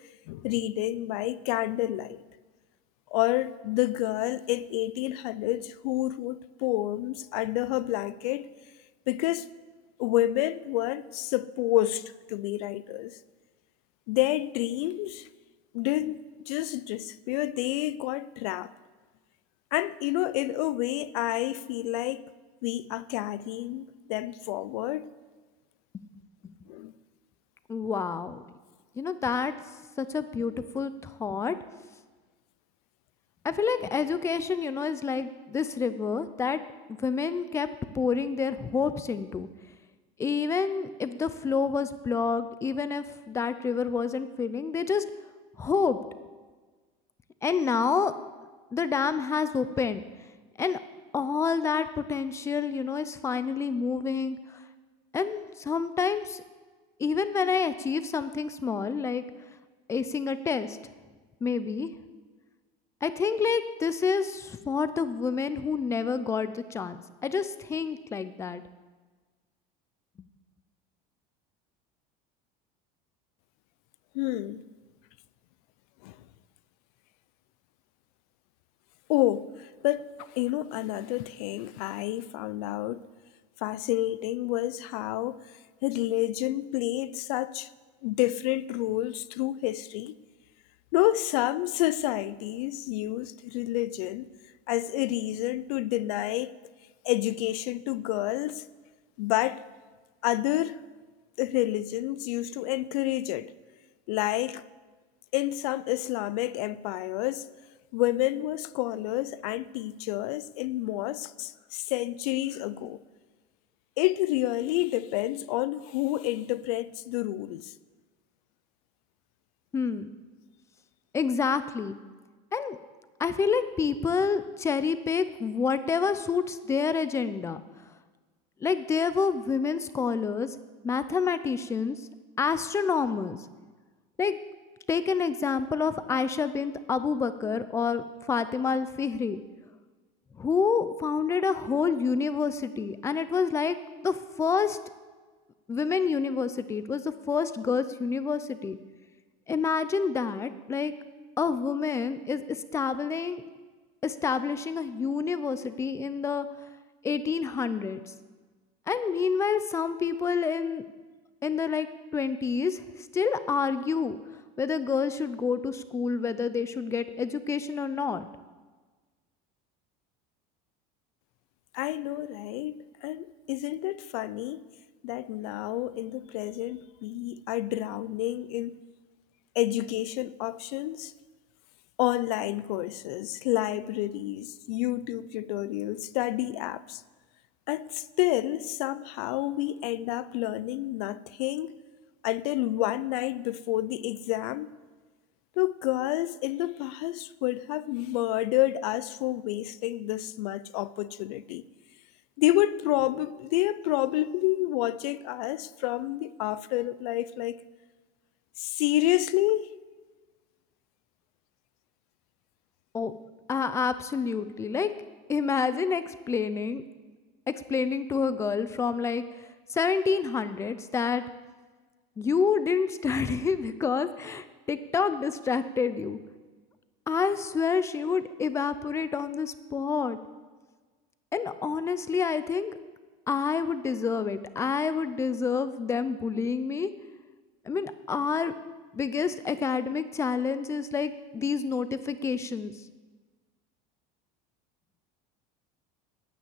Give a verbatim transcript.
reading by candlelight, or the girl in eighteen hundreds who wrote poems under her blanket because women weren't supposed to be writers. Their dreams didn't just disappear, they got trapped. And you know, in a way, I feel like we are carrying them forward. Wow. You know, that's such a beautiful thought. I feel like education, you know, is like this river that women kept pouring their hopes into. Even if the flow was blocked, even if that river wasn't filling, they just hoped. And now the dam has opened, and all that potential, you know, is finally moving. And sometimes, even when I achieve something small, like acing a test, maybe I think like this is for the women who never got the chance. I just think like that. Oh, but you know, another thing I found out fascinating was how religion played such different roles through history. No, some societies used religion as a reason to deny education to girls, but other religions used to encourage it. Like in some Islamic empires, women were scholars and teachers in mosques centuries ago. It really depends on who interprets the rules. Hmm. Exactly. And I feel like people cherry pick whatever suits their agenda. Like there were women scholars, mathematicians, astronomers. Like take an example of Aisha bint Abu Bakr or Fatima al Fihri, who founded a whole university, and it was like the first women university, it was the first girls university. Imagine that, like a woman is establishing establishing a university in the eighteen hundreds, and meanwhile some people in in the like twenties still argue whether girls should go to school, whether they should get education or not. I know, right? And isn't it funny that now in the present we are drowning in education options? Online courses, libraries, YouTube tutorials, study apps, and still somehow we end up learning nothing until one night before the exam. The girls in the past would have murdered us for wasting this much opportunity. They would probably they are probably watching us from the afterlife like seriously. Oh, a- absolutely. Like imagine explaining explaining to a girl from like seventeen hundreds that you didn't study because TikTok distracted you. I swear she would evaporate on the spot. And honestly, I think I would deserve it. I would deserve them bullying me. I mean, our biggest academic challenge is like these notifications.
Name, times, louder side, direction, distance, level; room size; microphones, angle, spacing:
voice 1, 0.3-2.2 3.1-8.5 9.1-9.5 10.0-13.2 14.1-15.3 15.7-18.7 19.7-22.3 22.6-25.1 26.7-26.9 74.1-74.7 76.0-76.2 79.1-83.1 83.6-85.4 85.8-87.7 88.0-90.2 90.9-94.3 94.7-96.5 97.0-98.6 99.2-99.6 100.2-100.8 101.4-103.5 104.1-104.6 105.3-107.5 107.9-113.0 114.0-117.7 171.7-174.6 175.0-178.7 179.6-181.1 182.0-187.0 187.7-191.7 192.2-194.7 195.6-201.7 202.4-207.6 208.6-209.7, left 16 dB, 80° left, 0.5 m, -29 dB
voice 2, 27.7-28.4 29.0-29.5 30.0-31.6 33.4-36.6 37.0-37.7 37.9-39.5 40.2-45.0 45.6-46.0 47.4-48.1 48.7-50.0 50.6-50.8 51.1-54.6 55.1-56.4 57.0-59.2 59.9-60.8 61.4-61.9 63.0-68.6 112.8-112.9 119.7-120.1 121.1-122.0 122.5-122.8 123.2-127.6 128.6-130.6 130.8-132.1 132.4-133.4 134.2-134.4 134.9-139.4 140.4-143.8 144.0-144.8 145.7-148.8 149.5-150.9 151.4-153.4 154.0-156.5 157.0-158.1 158.9-160.8 161.4-161.9 162.1-164.2 164.6-168.3 212.9-213.1 213.5-214.9 215.3-216.8 217.5-221.2 222.2-226.2 227.1-230.2 231.3-232.7 233.3-236.9 237.7-238.5 238.9-242.8, left 5 dB, 15° left, 0.4 m, -28 dB
9.8 x 9.1 x 8.1 m
cardioid pair, 165°, 19 cm